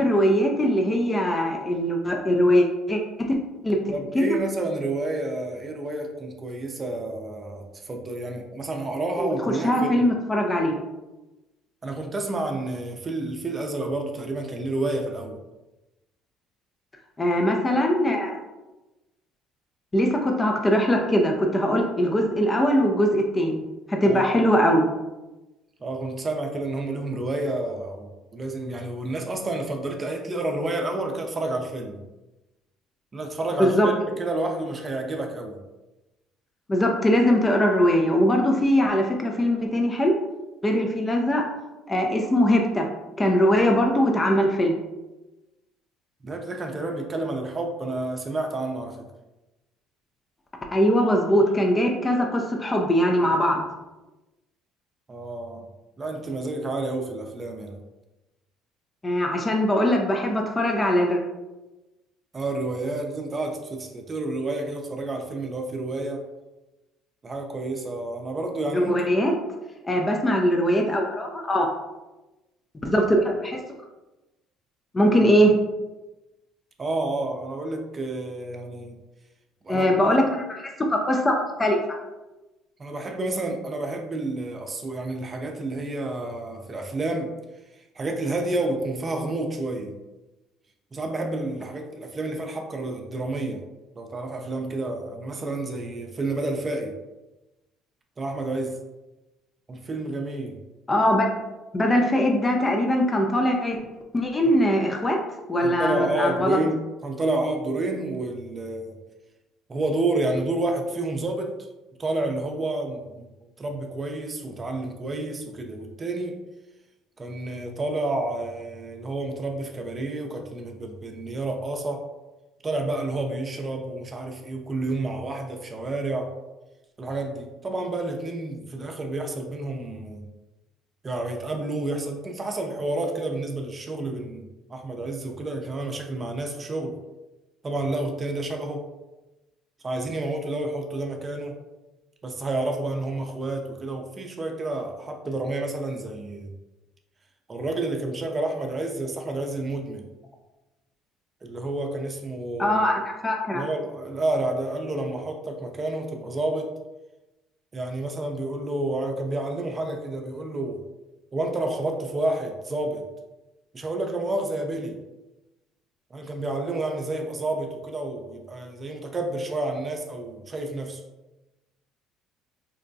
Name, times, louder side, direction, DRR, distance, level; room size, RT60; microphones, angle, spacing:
voice 1, 0.0-3.4 3.6-3.8 4.1-4.2 9.2-10.7 17.2-18.4 19.9-23.6 23.9-24.9 33.6-33.9 36.7-40.1 40.6-41.4 41.9-42.9 43.2-44.8 50.7-53.6 59.0-61.2 68.7-69.3 69.9-71.7 72.8-73.6 74.9-75.6 79.7-82.0 100.9-101.3 101.7-103.8 104.1-105.2 105.5-106.6 152.6-153.6, equal, 20° left, 2 dB, 0.5 m, -21 dB
voice 2, 3.9-10.1 11.8-15.4 24.0-24.3 25.8-32.0 33.1-35.6 46.2-49.0 55.1-55.6 56.0-57.8 62.3-66.2 67.2-69.1 76.8-79.0 79.6-79.9 82.8-87.3 87.9-89.9 90.9-93.6 94.0-96.9 98.2-98.8 99.7-100.6 104.4-104.5 105.6-109.0 109.7-111.5 112.0-113.3 113.6-116.4 117.2-122.1 122.6-126.3 127.0-130.3 131.0-137.0 137.6-138.9 139.8-141.6 142.2-146.5 147.5-150.1 151.4-152.8 153.5-156.7 157.7-160.8 161.3-163.0 163.7-165.0 166.1-171.0, right 2 dB, 30° right, 3 dB, 0.6 m, -30 dB
3.8 x 2.1 x 2.6 m, 1.0 s
supercardioid pair, 70°, 0 cm